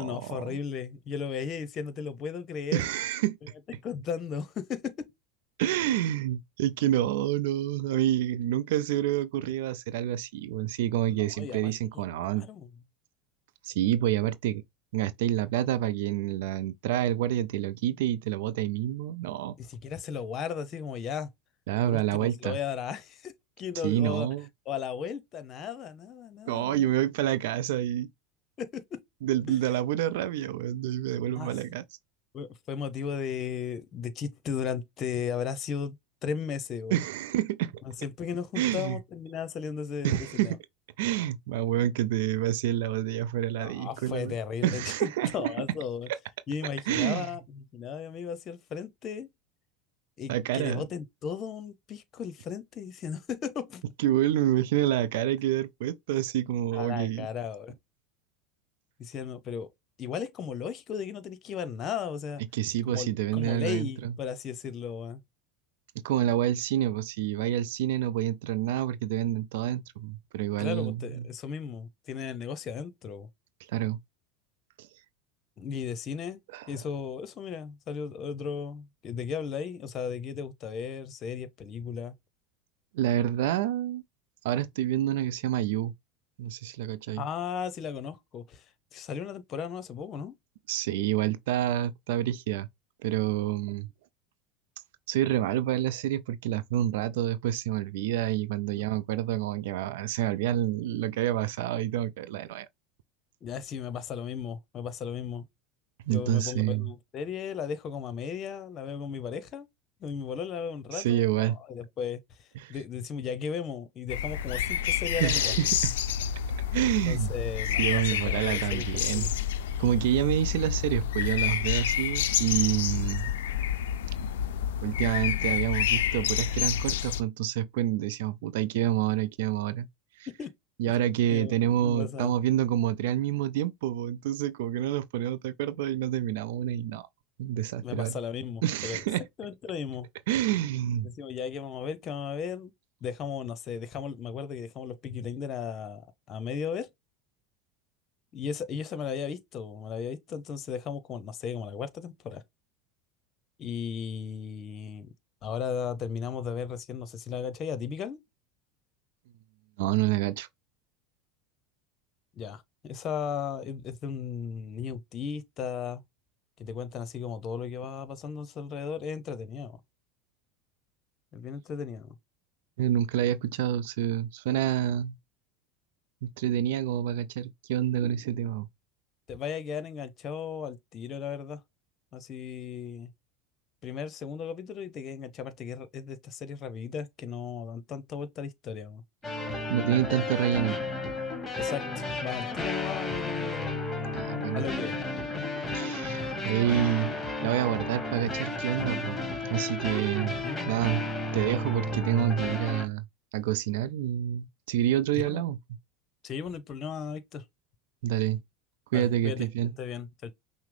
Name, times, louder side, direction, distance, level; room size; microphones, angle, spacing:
voice 1, 0.0-2.9 3.8-5.1 11.1-11.7 12.3-12.7 19.6-21.3 21.8-24.3 24.7-26.9 28.6-29.0 31.3-31.5 32.3-36.0 36.2-37.0 37.8-40.6 43.6-46.1 46.5-49.3 50.2-53.8 56.7-57.7 59.0-59.7 60.0-62.4 62.9-65.2 70.6-73.3 75.6-76.4 76.7-82.1 87.2-88.6 88.9-90.4 103.4-105.4 106.1-109.7 110.0-112.2 112.7-115.5 117.1-119.3 130.3-130.5 130.9-131.0 131.3-132.3 137.8-139.0 139.4-140.1 141.0-142.7 143.0-146.9 148.3-152.4 153.6-155.1 155.4-158.2 162.3-166.0 166.6-169.8 171.3-172.1 179.3-181.6 182.1-183.1 183.8-189.0 191.6-193.8 194.5-194.9 197.4-197.5 200.4-200.7 205.1-205.4 206.2-207.4 208.9-209.5 209.8-210.3, left 7 dB, 45° left, 0.7 m, -36 dB
voice 2, 2.7-3.4 5.6-12.5 13.6-14.6 14.9-19.5 21.7-22.6 23.8-24.4 26.5-28.1 29.2-31.8 36.9-37.7 38.6-39.0 40.0-40.6 41.0-44.3 44.6-45.5 46.9-47.3 50.3-50.9 54.0-57.3 62.5-64.1 66.0-71.3 73.7-74.0 74.8-74.9 76.5-76.7 82.9-84.0 84.4-85.9 86.4-87.2 90.7-92.7 93.0-93.9 95.1-102.7 106.1-106.9 110.9-111.6 112.6-112.8 115.2-115.9 116.7-117.3 117.8-119.3 119.8-123.3 124.8-129.9 130.2-130.3 130.8-137.1 137.4-138.2 138.6-139.3 140.3-141.1 159.8-160.5 172.8-175.2 176.2-178.7 189.7-190.8 194.1-194.6 195.7-197.1 197.4-199.2 199.5-200.3 200.6-201.0 201.3-203.0 203.3-205.6 208.0-208.4 208.9-209.7, right 12 dB, 70° right, 0.4 m, -28 dB
sound 1, 114.1-127.2, left 10 dB, 75° left, 0.4 m, -29 dB
sound 2, 189.2-202.9, left 2 dB, 15° left, 1.5 m, -33 dB
5.8 x 2.0 x 3.2 m
hypercardioid pair, 85°, 0 cm